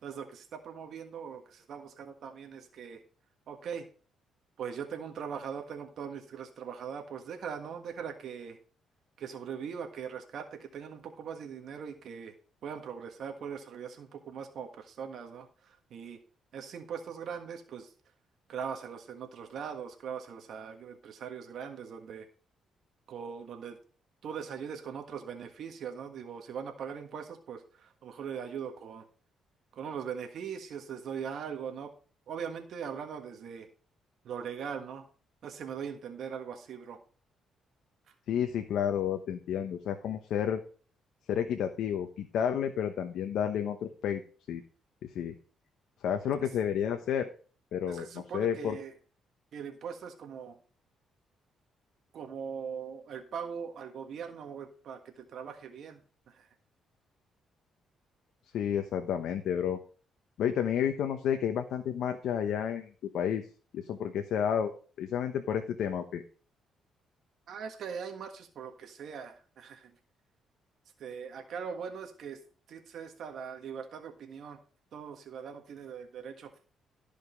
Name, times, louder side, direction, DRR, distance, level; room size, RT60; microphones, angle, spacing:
voice 1, 0.0-3.0 3.5-3.9 4.6-8.6 9.2-12.3 12.6-16.2 16.5-17.9 18.5-22.3 23.1-23.8 24.2-29.0 29.7-31.9 32.3-33.7 34.2-35.0 35.4-37.0 38.1-38.2 46.2-46.3 47.9-48.9 49.5-50.6 52.1-56.0 56.3-56.5 67.5-69.9 71.0-72.4 72.7-74.6 74.9-76.5, right 7 dB, 65° right, 4 dB, 1.5 m, -41 dB
voice 2, 38.3-40.6 41.3-44.2 44.5-44.6 45.1-45.3 46.0-47.3 47.7-48.8 58.5-59.8 60.4-63.4 63.7-64.7 65.0-66.2, left 8 dB, 75° left, 5 dB, 1.0 m, -31 dB
13.5 x 5.2 x 5.1 m, 0.40 s
cardioid pair, 90°, 0 cm